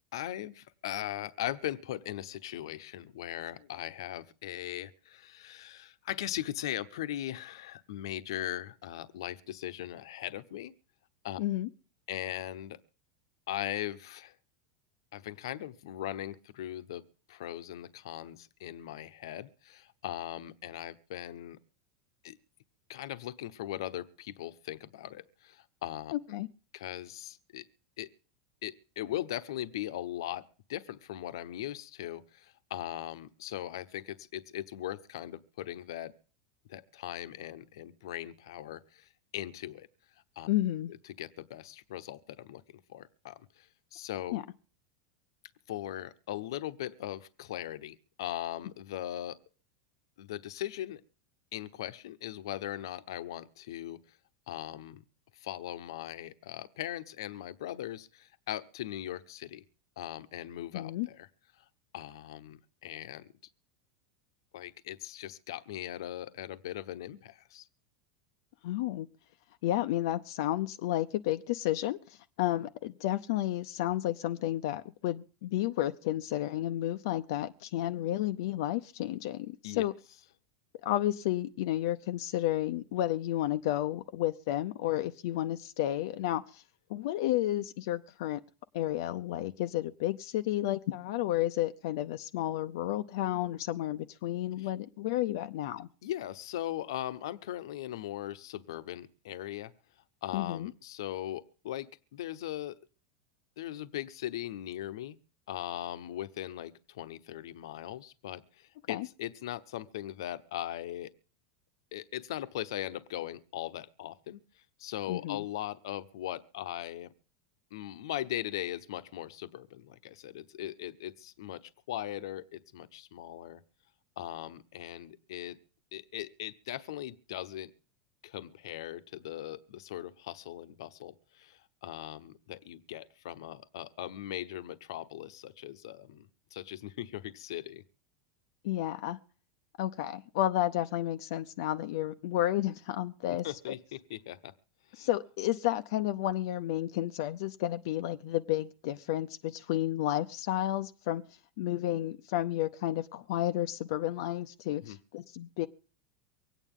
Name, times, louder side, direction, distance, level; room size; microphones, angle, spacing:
voice 1, 0.1-10.7 11.2-11.4 12.1-12.8 13.5-14.3 15.1-21.6 22.2-22.4 22.9-26.1 26.7-27.6 28.0-28.1 28.6-36.1 36.7-39.9 40.4-40.5 40.9-42.6 42.9-44.4 45.7-49.4 50.2-51.0 51.5-54.2 54.5-55.0 55.3-59.6 60.0-61.3 61.9-63.3 64.5-67.7 79.6-79.8 94.6-94.7 96.0-99.7 100.2-102.8 103.6-105.2 105.5-111.1 111.9-114.4 114.8-117.1 117.7-123.6 124.2-125.6 125.9-127.7 128.2-137.8 143.3-144.5 144.9-145.1 154.8-155.0, left 13 dB, 80° left, 1.0 m, -39 dB
voice 2, 11.4-11.7 26.1-26.5 40.5-40.9 44.3-44.4 60.7-61.1 68.6-69.1 69.6-79.9 80.8-86.6 86.9-88.4 88.7-95.9 100.3-100.7 108.9-109.1 115.1-115.4 138.6-139.2 139.8-143.7 145.0-151.2 151.6-155.7, left 14 dB, 60° left, 0.6 m, -31 dB
24.5 x 9.2 x 3.7 m
supercardioid pair, 170°, 2 cm